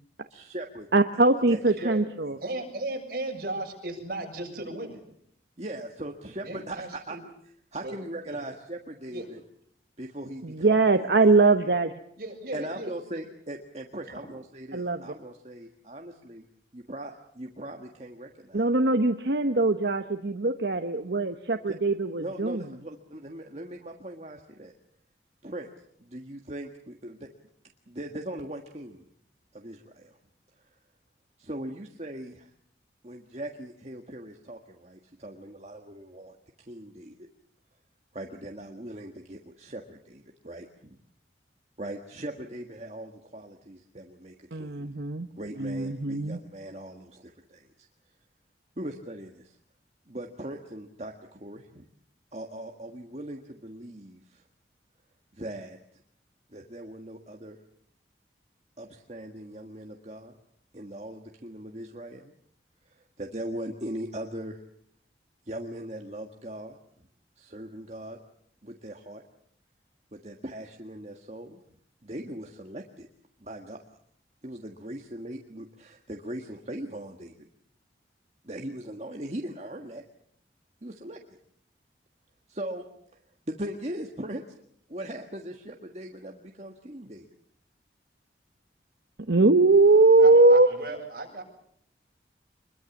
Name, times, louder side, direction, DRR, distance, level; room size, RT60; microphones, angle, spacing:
voice 1, 0.3-0.9 1.5-1.9 5.6-7.2 7.7-9.4 10.0-11.1 12.5-16.4 16.7-18.7 21.7-21.8 22.2-24.7 25.4-25.7 26.0-27.3 27.9-29.1 29.5-30.2 31.4-32.5 33.0-36.4 36.7-37.3 38.1-41.0 41.8-44.9 45.4-47.9 48.8-49.6 50.1-51.9 52.3-54.4 55.3-55.8 56.5-57.6 58.8-60.3 60.7-62.3 62.9-64.6 65.5-66.8 67.4-68.2 68.6-69.2 70.1-71.6 72.0-73.1 73.4-73.8 74.4-77.5 78.4-80.0 80.8-81.2 82.5-82.9 83.5-84.4 84.9-87.3, right 1 dB, 40° right, 2 dB, 1.7 m, -40 dB
voice 2, 0.9-2.4 10.4-11.9 14.7-15.0 18.5-22.6 44.5-45.3 45.6-46.4 89.3-90.7, right 3 dB, 75° right, 6 dB, 1.1 m, -21 dB
voice 3, 2.4-5.0 6.4-7.2 7.8-7.9 8.3-8.4 9.1-9.3 12.2-13.2 14.1-14.3 90.2-91.4, right 2 dB, 55° right, 2 dB, 6.9 m, -36 dB
25.0 x 22.5 x 7.2 m, 0.68 s
head